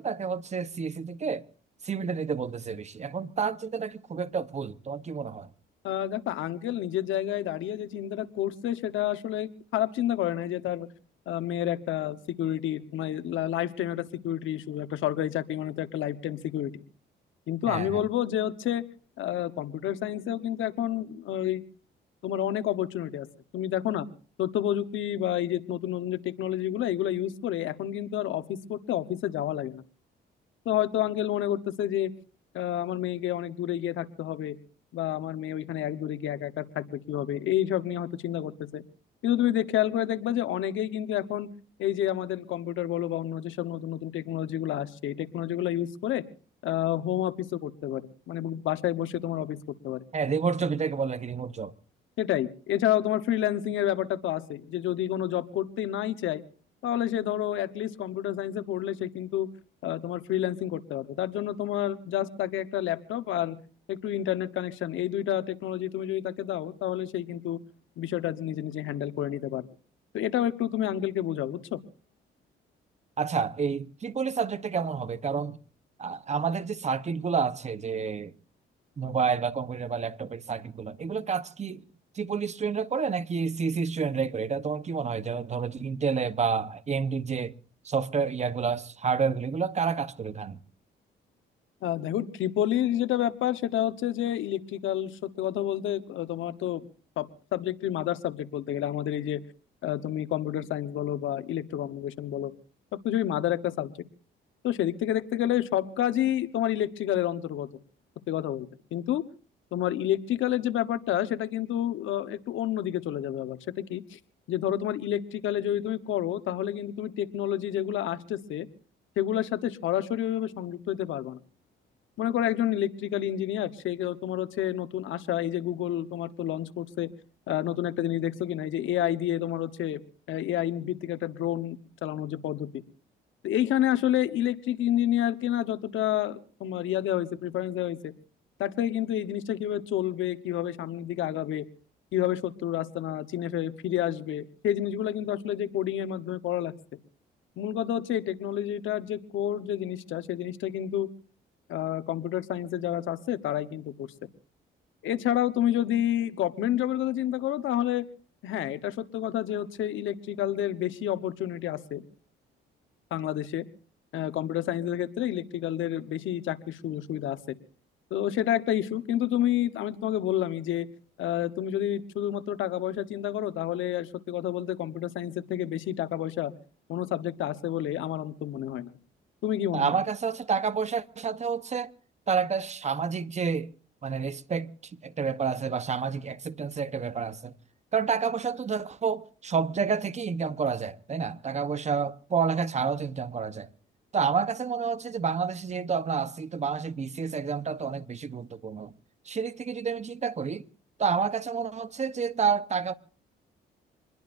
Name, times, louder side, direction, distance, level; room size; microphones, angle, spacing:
voice 1, 0.0-1.4 1.8-5.5 17.7-18.0 50.1-51.7 73.2-75.6 76.0-78.3 79.0-81.8 82.1-87.5 87.8-90.6 179.7-181.9 182.3-183.7 184.0-184.7 185.0-187.5 187.9-193.7 194.1-198.9 199.3-200.6 201.0-202.9, right 6 dB, 35° right, 1.0 m, -29 dB
voice 2, 5.8-10.9 11.3-16.8 17.5-18.8 19.2-21.6 22.2-23.3 23.5-24.1 24.4-29.8 30.6-32.1 32.5-34.6 34.9-38.8 39.2-41.5 41.8-46.2 46.6-49.6 49.8-50.0 52.2-56.4 56.8-59.5 59.8-63.6 63.9-67.6 68.0-69.7 70.1-71.8 91.8-96.9 97.2-97.3 97.5-99.4 99.8-102.5 103.0-103.9 104.6-107.7 108.3-109.2 109.7-114.2 114.5-118.7 119.2-121.4 122.2-127.1 127.5-130.0 130.3-132.8 133.4-138.1 138.6-141.7 142.1-146.7 147.6-151.1 151.7-154.1 155.0-158.0 158.4-162.0 163.1-163.6 164.1-167.6 168.1-170.9 171.2-176.5 176.9-178.9 179.4-180.0, left 12 dB, 80° left, 1.1 m, -29 dB
26.0 x 21.0 x 2.6 m
cardioid pair, 90°, 20 cm